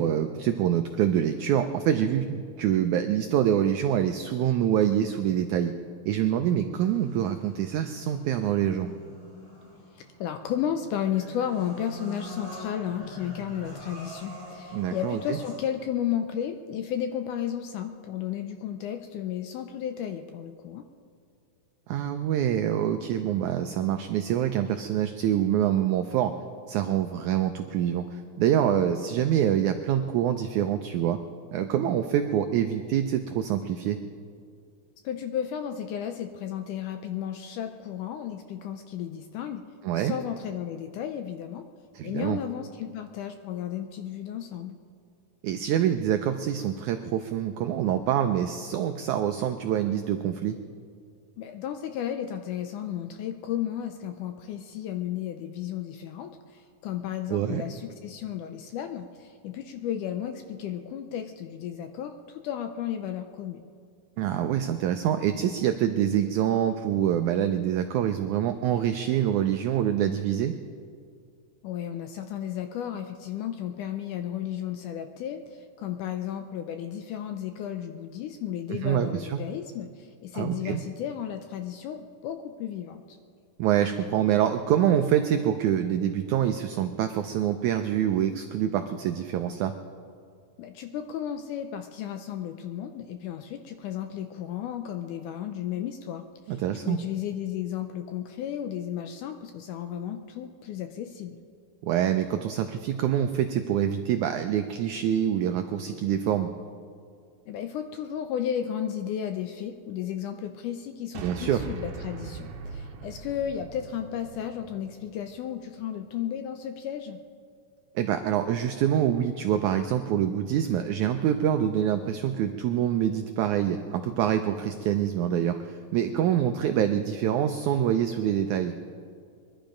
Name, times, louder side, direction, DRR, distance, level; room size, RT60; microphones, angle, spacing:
voice 1, 0.0-5.7 6.0-8.9 14.7-15.4 21.9-26.3 26.7-31.2 31.5-34.0 39.8-40.2 41.9-42.4 45.4-50.6 57.3-57.6 64.2-70.5 78.7-79.4 80.3-80.8 83.6-89.7 96.5-97.0 101.8-106.5 111.2-111.6 117.9-128.7, right 10 dB, 90° right, 7 dB, 1.7 m, -25 dB
sound 1, 6.8-15.8, equal, 25° left, 5.1 m, -45 dB
voice 2, 10.0-20.8 35.0-39.6 40.0-41.7 42.0-44.8 51.4-63.6 71.6-83.2 90.6-101.4 107.5-117.2, left 9 dB, 80° left, 7 dB, 1.9 m, -33 dB
sound 2, 111.1-115.6, right 5 dB, 70° right, 2.2 m, -41 dB
22.5 x 11.5 x 5.2 m, 2.3 s
omnidirectional pair, 4.1 m